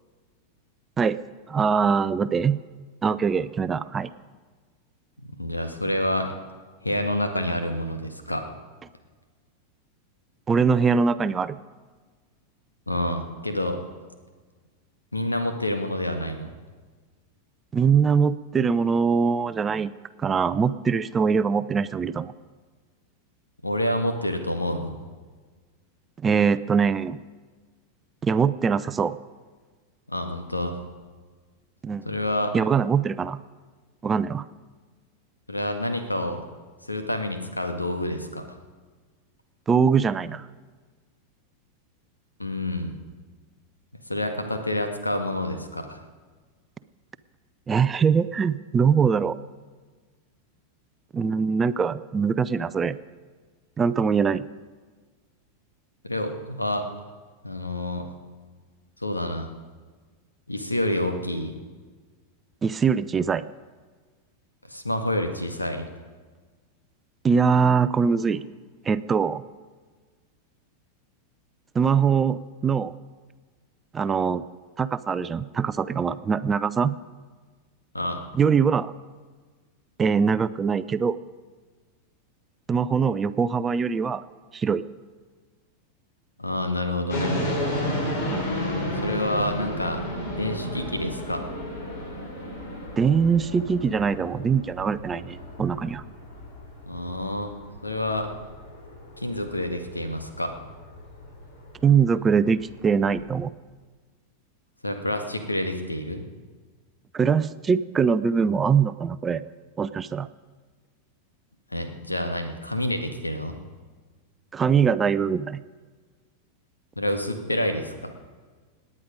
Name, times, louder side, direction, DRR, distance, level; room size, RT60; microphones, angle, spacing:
voice 1, 1.5-2.6 3.0-4.1 10.5-11.6 17.7-19.9 20.2-22.3 26.2-27.2 28.2-29.2 31.8-32.0 32.5-33.4 34.0-34.4 39.7-40.5 47.7-49.4 51.1-53.0 53.8-54.4 62.6-63.4 67.2-68.4 68.9-69.4 71.7-72.9 73.9-74.4 74.8-76.9 78.3-78.9 80.0-81.2 82.7-84.2 84.5-84.8 88.3-88.5 93.0-96.0 101.8-103.5 107.1-109.4 109.8-110.3 114.5-115.6, right 6 dB, 20° right, 15 dB, 0.5 m, -22 dB
voice 2, 5.2-6.3 6.8-8.4 12.9-13.8 15.1-16.5 23.6-24.9 30.1-30.8 32.1-32.5 35.5-36.4 36.9-38.4 42.4-43.0 44.1-46.0 56.0-56.9 57.4-58.1 59.0-59.5 60.5-61.5 64.7-65.9 77.9-78.2 86.4-87.3 88.5-90.1 90.3-91.4 96.9-97.5 97.8-98.3 99.2-100.5 104.8-106.2 111.7-113.5 117.0-117.9, left 1 dB, 85° left, 6 dB, 1.8 m, -28 dB
sound 1, 87.1-103.4, equal, 55° left, 4.9 m, -33 dB
27.5 x 9.8 x 5.1 m, 1.4 s
figure-of-eight pair, 90°, 0 cm